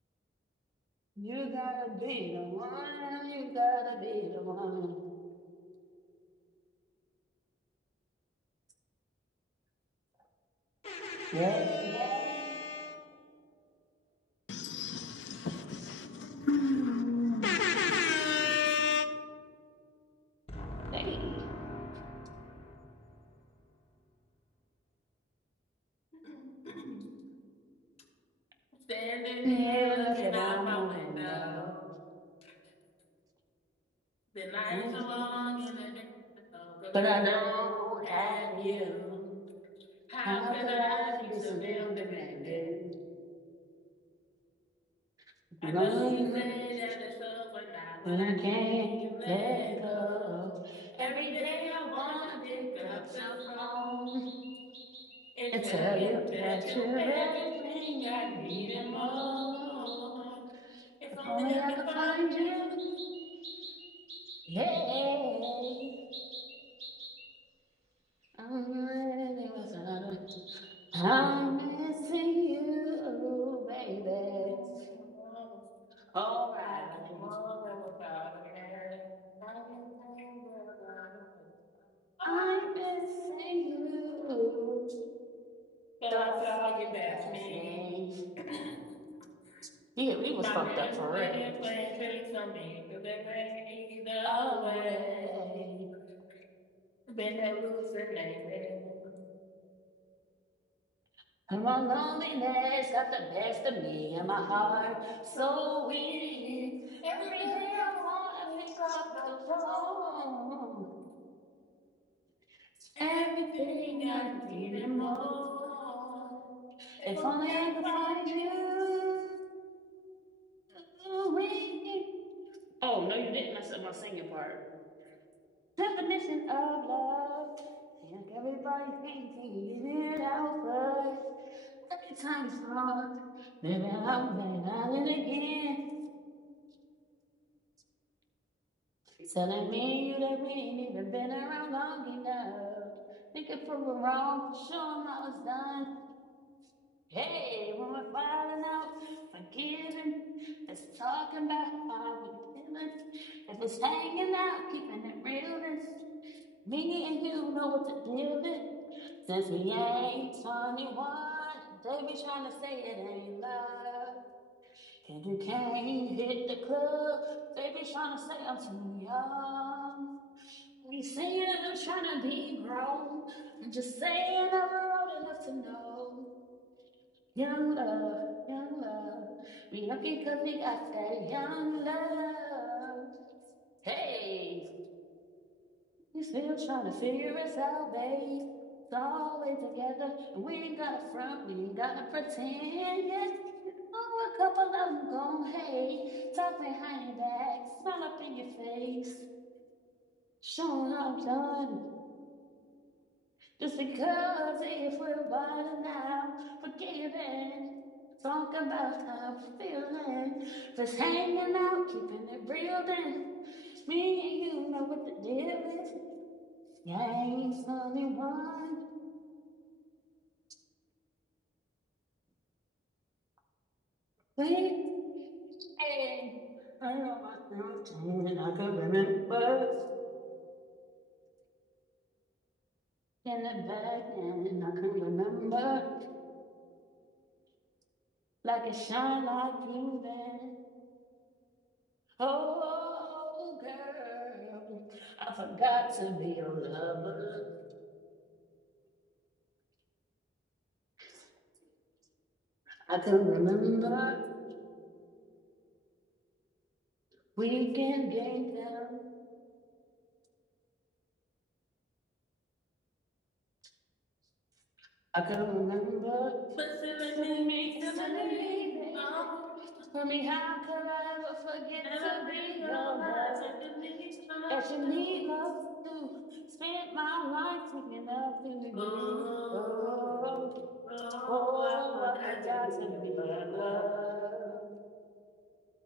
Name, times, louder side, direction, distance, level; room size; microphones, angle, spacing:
voice 1, 1.2-5.0 11.3-12.6 20.9-21.4 29.4-31.7 34.7-35.5 36.9-39.4 40.3-42.9 45.6-46.4 48.0-48.9 49.3-54.2 55.5-59.9 60.6-60.9 61.2-62.8 64.5-66.0 68.4-70.2 70.5-74.5 76.1-77.3 82.2-84.8 86.1-88.2 90.0-91.4 94.2-95.9 101.5-109.4 109.6-110.8 113.0-115.3 116.8-119.3 120.7-122.1 122.8-124.5 125.8-127.5 128.0-131.2 132.0-133.1 133.4-135.8 139.3-142.9 143.3-145.9 147.1-150.1 150.4-152.3 152.5-152.9 153.1-155.8 156.2-156.4 156.7-158.6 159.0-161.6 161.8-164.2 164.8-170.1 170.5-176.3 177.4-183.1 183.8-184.6 186.1-188.4 188.9-193.3 193.6-197.6 197.8-199.1 200.4-201.8 203.6-206.3 206.6-207.7 208.2-213.1 213.4-215.9 216.8-218.8 224.4-224.7 225.8-226.3 226.8-229.7 233.2-235.8 238.4-240.5 242.2-247.4 251.0-251.3 252.9-254.2 257.4-259.0 265.1-266.3 267.2-269.2 269.9-273.4 274.5-275.5 275.8-279.3 279.5-280.5 281.3-284.6, right 1 dB, 20° right, 0.8 m, -34 dB
voice 2, 10.8-13.1 20.5-23.3 26.1-27.0 28.9-31.9 34.3-36.0 36.5-37.7 38.0-39.2 40.1-42.7 45.6-50.6 51.0-54.4 55.4-60.5 61.0-62.9 74.0-74.1 74.4-75.6 76.6-81.4 82.2-84.8 86.0-88.0 88.4-88.8 89.5-89.7 90.2-96.0 97.1-99.2 104.2-104.8 105.3-106.7 107.0-110.9 113.0-116.6 117.0-118.9 266.6-269.6 271.8-275.3 278.7-280.4 280.9-284.8, left 2 dB, 35° left, 1.2 m, -39 dB
voice 3, 14.5-15.1 15.4-19.1, left 5 dB, 80° left, 0.5 m, -30 dB
sound 1, 53.4-56.0 56.5-60.0 62.8-67.4 68.2-68.3 70.3-71.3, right 2 dB, 35° right, 1.8 m, -47 dB
13.0 x 12.5 x 2.2 m
head